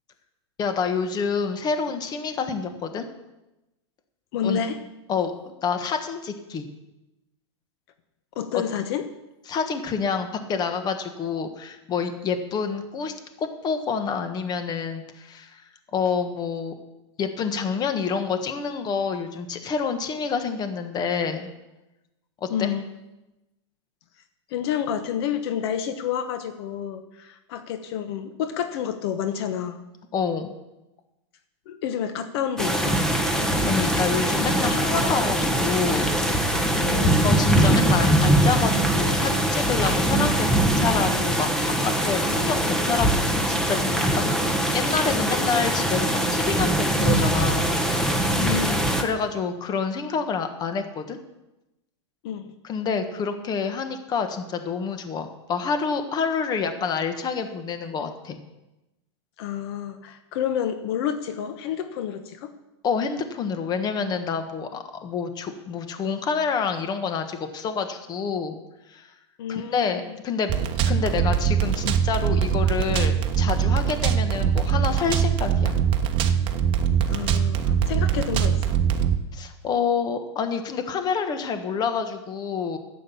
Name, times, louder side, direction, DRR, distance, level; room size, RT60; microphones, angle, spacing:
voice 1, 0.6-3.0 4.4-4.6 5.1-6.7 8.5-8.6 9.5-16.7 17.2-21.5 22.4-22.7 30.1-30.5 33.7-36.1 37.2-47.8 49.0-51.2 52.6-58.4 62.8-68.6 68.9-69.1 69.5-70.5 70.9-75.7 79.3-82.8, left 6 dB, 25° left, 8 dB, 1.4 m, -28 dB
voice 2, 4.3-4.8 8.3-9.1 22.5-22.9 24.5-29.8 31.7-33.0 36.9-37.3 48.3-48.9 52.2-52.5 59.4-62.5 69.4-70.1 77.1-78.8, left 9 dB, 60° left, 9 dB, 1.1 m, -29 dB
sound 1, 32.6-49.0, right 1 dB, 5° left, 1.3 m, -22 dB
sound 2, 70.5-79.2, right 8 dB, 35° right, 1.1 m, -22 dB
12.0 x 7.6 x 8.5 m, 0.99 s
hypercardioid pair, 125°, 15 cm